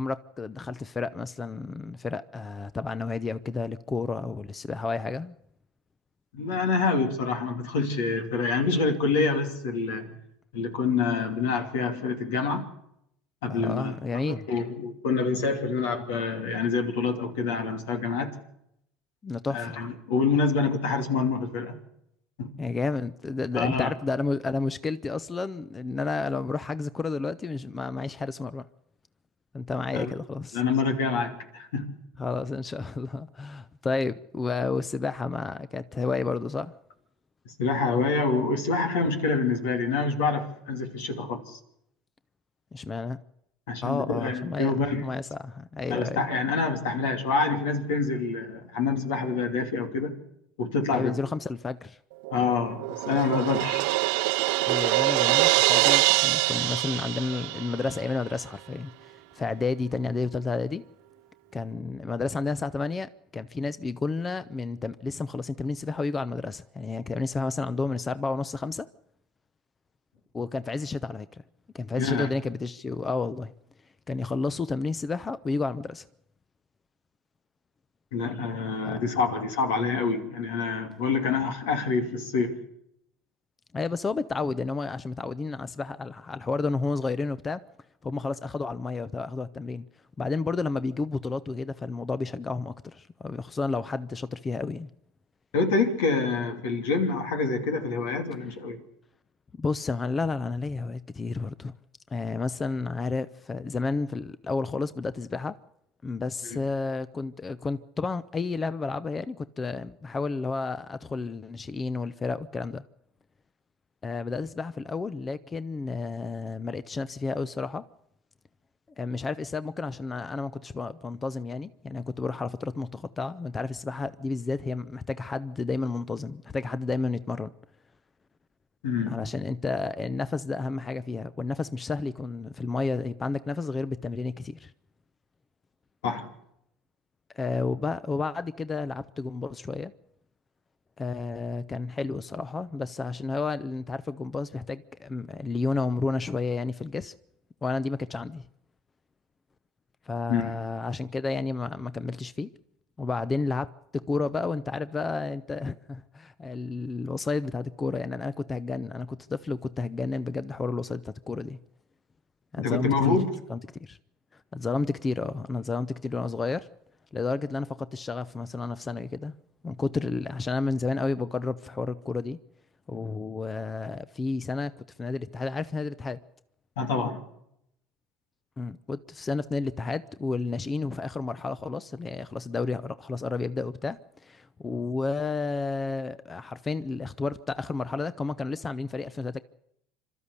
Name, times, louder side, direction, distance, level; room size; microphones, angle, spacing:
voice 1, 0.0-5.4 13.5-14.4 19.2-19.8 22.6-28.6 29.5-30.6 32.2-36.7 42.7-43.2 43.8-44.7 45.0-46.3 50.9-52.0 54.7-60.8 61.5-68.9 70.3-71.4 71.7-73.5 74.1-76.1 78.8-79.0 83.7-87.6 88.0-89.9 90.2-94.9 99.6-101.7 102.1-105.6 106.0-112.8 114.0-117.8 119.0-127.5 129.1-134.7 137.3-139.9 141.0-147.1 147.6-148.4 150.1-152.5 153.0-153.7 153.9-161.6 162.5-163.2 163.5-164.0 164.5-166.7 167.1-169.3 169.6-172.4 172.9-174.7 175.0-176.2 178.6-184.0 184.2-189.4, left 4 dB, 25° left, 0.8 m, -31 dB
voice 2, 6.3-10.1 10.5-12.6 13.4-13.9 14.2-18.4 19.5-21.8 22.4-22.5 23.5-23.9 29.9-30.1 30.5-31.9 37.6-41.6 43.7-45.1 45.9-50.1 50.6-51.1 52.3-53.8 72.0-72.3 78.1-82.6 95.5-98.8 106.4-106.6 128.8-129.2 136.0-136.3 150.3-150.5 162.6-163.4 176.8-177.2, left 4 dB, 80° left, 2.8 m, -27 dB
Crash cymbal, 52.3-58.0, right 20 dB, 75° right, 0.8 m, -24 dB
26.5 x 13.0 x 8.3 m
hypercardioid pair, 80°, 0 cm